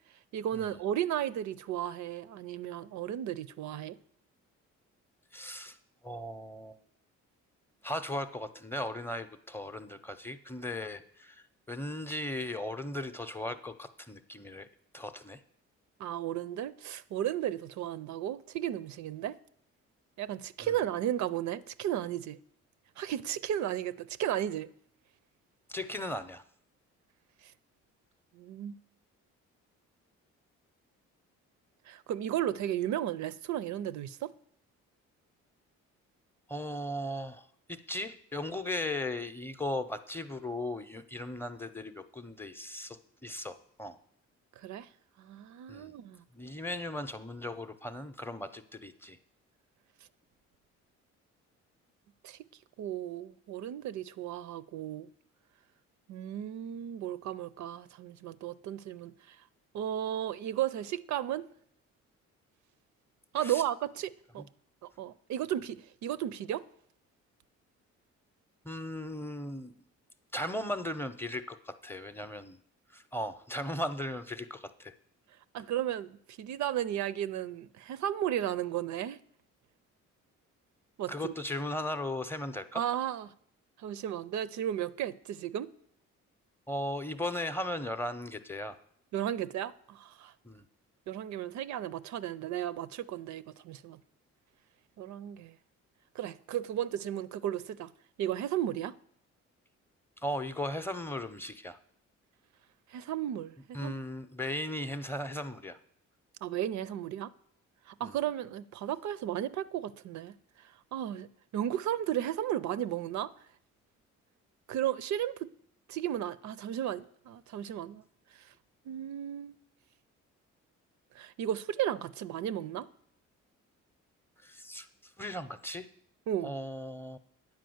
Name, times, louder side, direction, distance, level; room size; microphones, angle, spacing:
voice 1, 0.3-4.0 16.0-19.4 20.2-22.4 23.0-24.7 27.4-27.5 28.3-28.7 31.9-34.3 44.6-44.9 45.2-46.2 52.2-52.4 52.8-55.1 56.1-59.4 59.7-61.5 63.3-64.4 64.8-66.6 75.5-79.2 81.0-81.3 82.7-83.3 83.8-85.7 89.1-90.3 91.1-94.0 95.0-95.5 96.1-97.9 98.2-98.9 102.9-104.0 106.4-107.3 107.9-110.3 110.9-111.3 111.5-113.3 114.7-115.5 115.9-118.0 118.3-118.5 118.9-119.6 121.2-122.9 126.3-126.5, right 11 dB, 70° right, 0.5 m, -34 dB
voice 2, 5.3-5.8 6.0-6.8 7.8-14.7 14.9-15.4 20.6-20.8 25.7-26.4 36.5-44.0 45.7-45.9 46.3-49.2 63.4-63.6 64.4-64.5 68.6-69.8 70.3-72.6 72.9-74.9 81.1-82.8 86.7-88.8 90.4-90.6 100.2-101.8 103.7-105.8 108.0-108.2 124.4-125.9 126.4-127.2, left 1 dB, 5° left, 0.6 m, -37 dB
9.3 x 4.9 x 7.8 m
cardioid pair, 90°, 30 cm